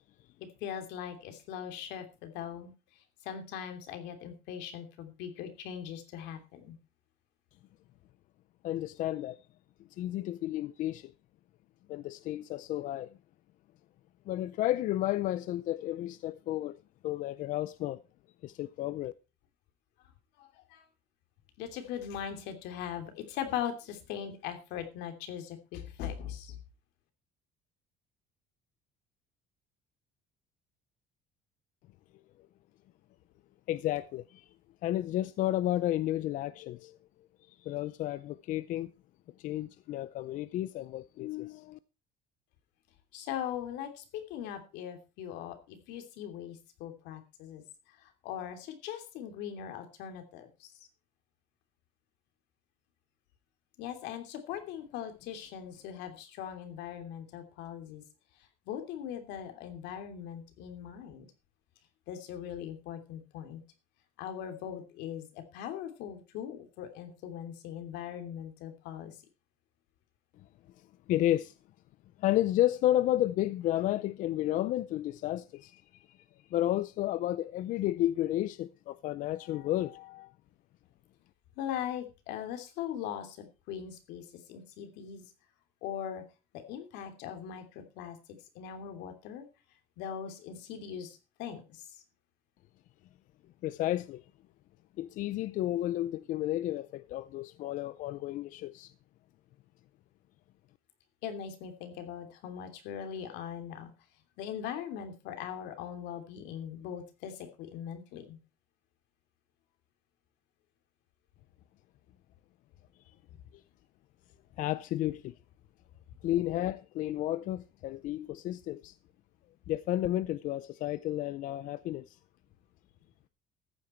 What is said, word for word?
It feels like a slow shift, though. Sometimes I get impatient for bigger changes to happen. I understand that. It's easy to feel impatient when the stakes are so high. But I try to remind myself that every step forward, no matter how small, is still progress. That's a good mindset to have. It's about sustained effort, not just a quick fix. Exactly. And it's just not about our individual actions, but also advocating for change in our communities and workplaces. So, like speaking up if you are, if you see wasteful practices or suggesting greener alternatives. Yes, and supporting politicians who have strong environmental policies, voting with the environment in mind. That's a really important point. Our vote is a powerful tool for influencing environmental policy. It is. And it's just not about the big dramatic environmental disasters, but also about the everyday degradation of our natural world. Like uh, the slow loss of green spaces in cities or the impact of microplastics in our water, those insidious things. Precisely. It's easy to overlook the cumulative effect of those smaller ongoing issues. It makes me think about how much we rely on uh, the environment for our own well being, both physically and mentally. Absolutely. Clean air, clean water, healthy ecosystems. They're fundamental to our societal and our happiness.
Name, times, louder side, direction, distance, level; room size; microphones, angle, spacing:
voice 1, 0.6-2.7 3.2-6.8 20.4-20.8 21.6-26.6 43.1-47.6 48.0-50.7 53.8-58.0 58.7-61.2 62.1-63.6 64.2-69.2 81.6-85.2 85.8-86.2 86.5-88.2 88.5-89.4 90.0-91.9 101.2-103.9 104.4-108.4, left 9 dB, 85° left, 3.0 m, -40 dB
voice 2, 8.6-9.4 10.0-11.1 11.9-13.1 14.3-16.8 17.0-18.0 18.4-19.1 33.7-34.4 34.8-37.0 37.5-38.9 39.4-41.8 71.1-71.5 72.2-75.8 76.5-80.3 93.6-94.2 95.0-98.9 114.6-115.3 116.2-118.9 119.7-122.2, left 14 dB, 50° left, 0.5 m, -32 dB
14.0 x 9.7 x 4.4 m
cardioid pair, 170°, 17 cm